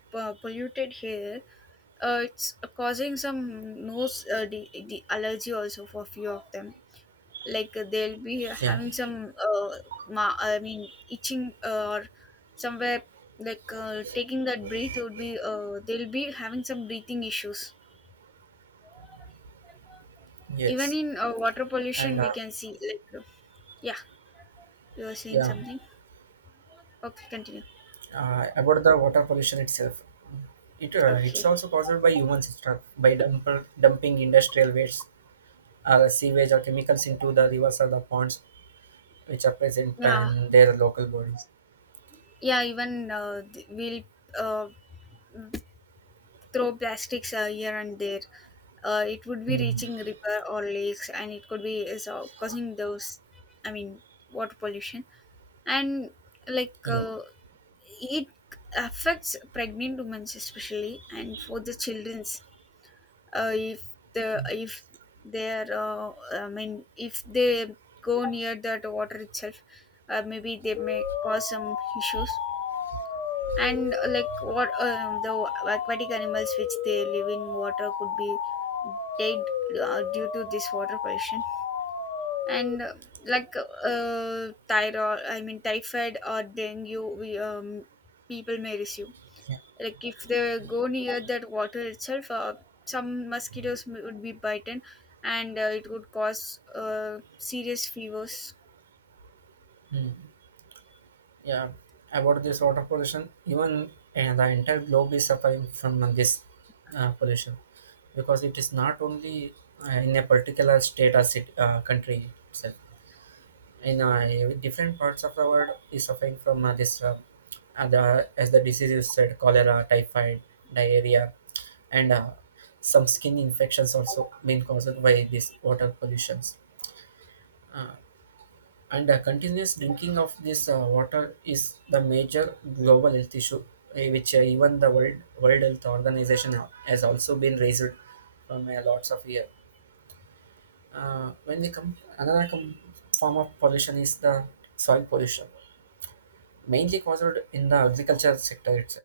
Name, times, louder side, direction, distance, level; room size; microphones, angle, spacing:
voice 1, 0.1-1.4 2.0-6.7 7.5-12.1 12.6-13.0 13.4-17.7 19.1-19.2 19.9-20.0 20.7-23.2 23.8-24.0 25.0-25.8 27.0-27.6 31.1-31.4 40.0-40.3 42.4-44.0 44.3-44.7 45.3-45.6 46.5-48.5 48.8-53.2 53.6-54.0 54.3-55.0 55.7-56.1 56.5-57.3 57.8-58.3 58.7-62.4 63.3-63.8 64.1-64.8 65.2-67.7 68.0-69.8 70.1-72.4 73.6-78.4 78.8-79.4 79.7-81.4 82.5-87.8 88.3-89.1 89.8-92.6 92.9-95.0 95.2-98.5, left 2 dB, 5° left, 0.5 m, -31 dB
voice 2, 8.4-8.8 14.0-14.2 14.7-15.3 20.5-20.9 22.0-22.3 25.3-25.6 28.1-29.9 30.3-30.5 30.8-35.0 35.8-38.4 39.3-41.4 49.5-49.9 52.4-52.6 56.9-57.0 61.3-61.5 64.4-64.5 72.2-72.3 89.5-89.6 99.9-100.2 101.4-101.7 102.1-103.9 104.1-106.4 106.9-107.6 108.1-109.5 109.8-112.3 112.6-112.7 113.8-117.2 117.8-120.4 120.7-122.3 122.8-126.5 127.7-128.0 128.9-133.6 133.9-138.0 138.5-139.5 140.9-142.8 143.2-144.5 144.8-145.5 146.7-148.8, right 7 dB, 60° right, 0.6 m, -24 dB
sound 1, 70.8-82.7, left 8 dB, 45° left, 1.3 m, -31 dB
4.1 x 3.0 x 2.6 m
figure-of-eight pair, 110°, 0 cm